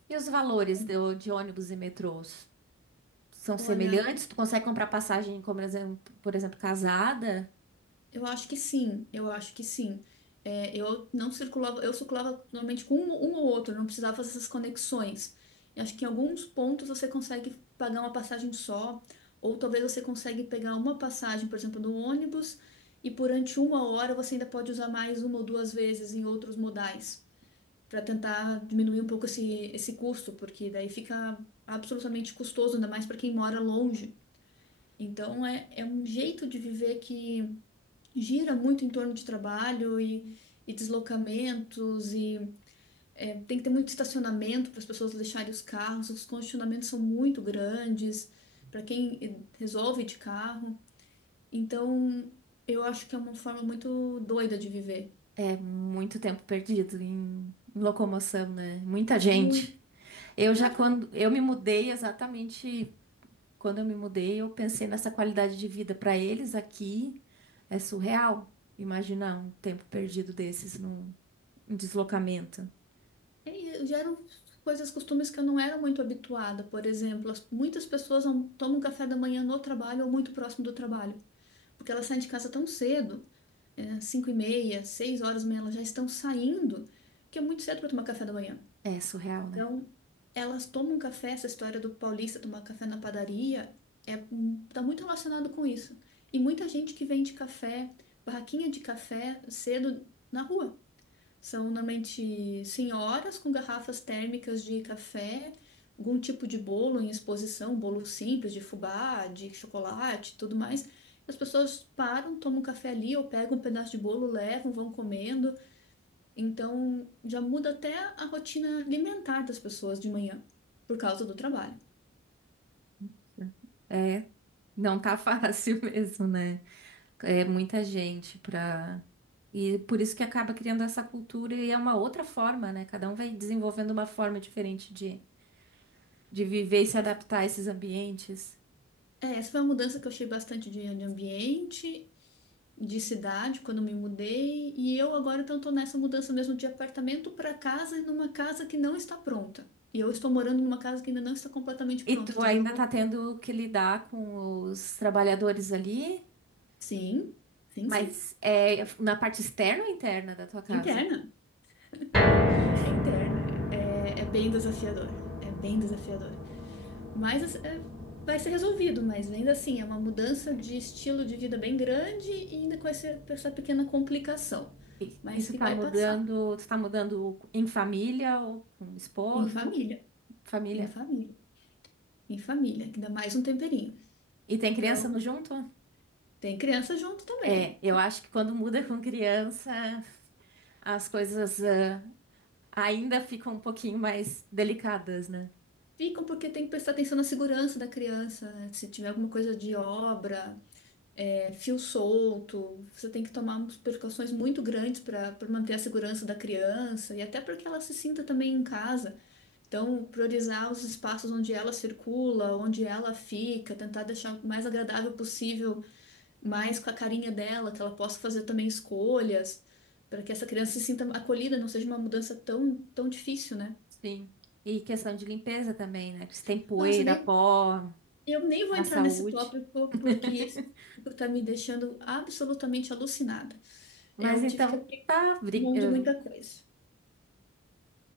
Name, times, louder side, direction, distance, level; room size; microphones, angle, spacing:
voice 1, 0.1-2.4 3.4-6.0 6.2-7.5 55.4-59.7 60.1-62.9 63.6-67.1 67.7-68.4 68.8-71.1 71.7-72.7 88.8-89.6 123.0-123.1 123.4-123.5 123.9-124.2 124.8-129.0 129.5-135.2 136.3-138.5 152.1-156.2 157.9-158.1 158.4-160.9 162.7-162.9 175.0-179.7 180.5-180.9 184.5-185.7 187.4-190.1 190.8-192.1 192.8-195.5 224.0-224.3 224.7-228.0 228.8-229.5 229.9-230.3 234.2-234.8 235.1-236.0, right 3 dB, 50° right, 0.7 m, -30 dB
voice 2, 3.6-4.0 8.1-10.0 10.4-15.3 15.8-19.0 19.4-22.5 23.0-27.2 27.9-34.1 35.0-37.6 38.1-40.3 40.7-42.5 43.2-48.2 48.7-50.8 51.5-52.4 52.7-55.1 59.3-59.7 60.6-60.7 73.5-74.2 74.7-81.2 81.9-83.2 83.8-86.9 87.3-88.7 89.6-89.9 90.4-93.7 94.1-96.0 96.3-97.9 98.3-100.7 101.4-105.5 106.0-110.9 111.3-115.6 116.4-120.4 120.9-121.8 136.9-137.0 139.2-142.0 142.8-149.6 149.9-152.8 156.8-157.3 157.8-158.1 160.7-161.2 161.9-166.4 167.1-167.9 168.3-174.7 175.2-176.2 179.3-180.0 180.7-181.3 182.3-184.0 184.8-185.0 186.4-187.7 196.0-200.6 201.2-209.2 209.7-219.5 220.1-223.8 226.8-227.3 228.3-230.5 231.1-234.6 235.5-236.6, left 2 dB, 55° left, 0.9 m, -32 dB
sound 1, 162.1-174.4 174.8-174.9 175.3-175.4, left 1 dB, ahead, 2.5 m, -32 dB
6.8 x 3.8 x 4.1 m
head